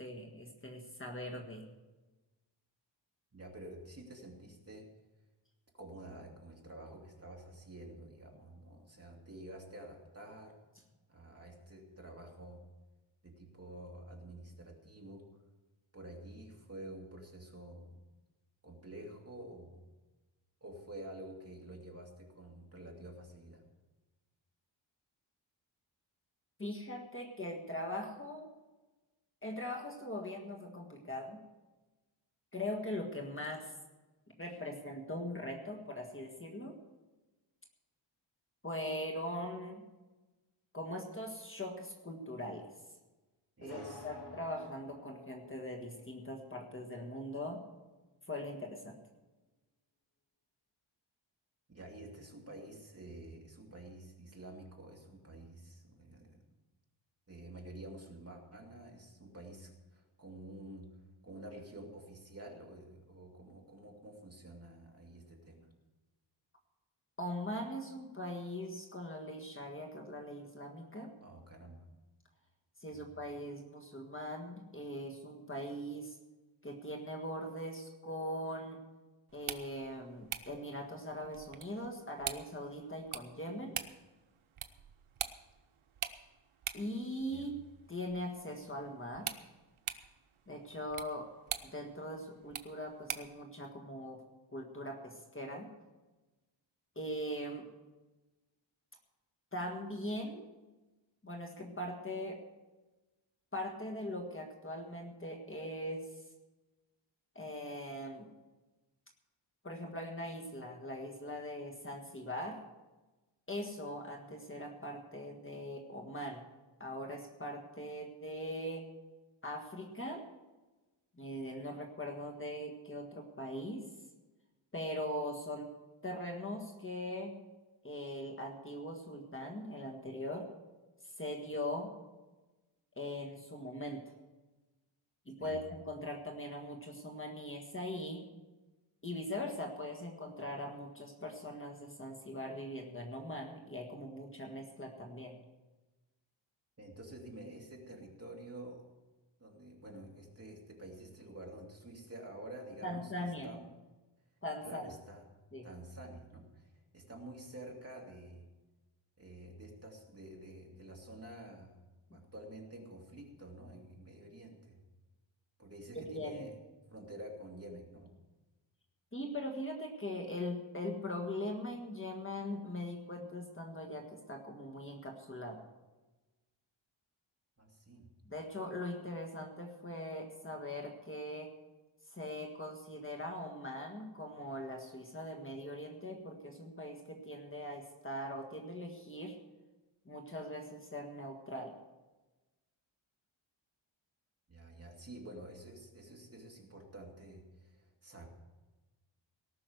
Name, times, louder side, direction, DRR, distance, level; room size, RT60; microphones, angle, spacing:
voice 1, 0.0-1.6 26.6-28.5 29.4-31.4 32.5-33.7 34.4-36.7 38.6-39.8 40.7-42.7 43.6-47.6 48.3-49.0 67.2-71.1 72.8-76.2 76.6-78.8 79.3-83.8 86.7-87.5 87.9-89.5 90.5-91.3 91.7-94.2 94.5-95.7 96.9-97.6 99.5-100.5 101.2-102.4 103.5-106.1 107.3-108.3 109.6-112.6 113.5-116.4 116.8-118.9 119.4-120.2 121.2-123.8 124.7-125.7 126.0-127.3 127.8-130.5 131.0-131.9 133.0-134.0 135.2-138.3 139.0-145.4 152.8-153.5 154.4-154.8 155.5-155.7 165.9-166.5 169.1-175.6 178.3-181.5 182.1-189.4 190.0-191.7, left 1 dB, 25° left, 1 dB, 1.7 m, -41 dB
voice 2, 3.3-4.9 5.7-10.6 11.1-12.6 13.2-15.2 15.9-17.9 18.6-19.8 20.6-23.6 43.6-44.2 51.7-56.4 57.3-60.9 61.2-65.7 71.2-71.9 72.9-73.0 87.3-87.5 135.4-135.6 146.8-148.8 149.4-153.1 153.4-153.6 154.6-155.2 155.6-156.7 156.9-158.5 159.2-161.8 162.1-164.8 165.6-166.6 166.9-168.1 177.6-178.1 194.5-198.3, right 1 dB, 30° right, 0 dB, 2.5 m, -49 dB
sound 1, 43.7-47.7, left 3 dB, 55° left, 2.2 m, -54 dB
sound 2, 79.3-93.4, right 9 dB, 80° right, 0.9 m, -45 dB
18.0 x 6.3 x 7.9 m, 1.1 s
wide cardioid pair, 115°, 48 cm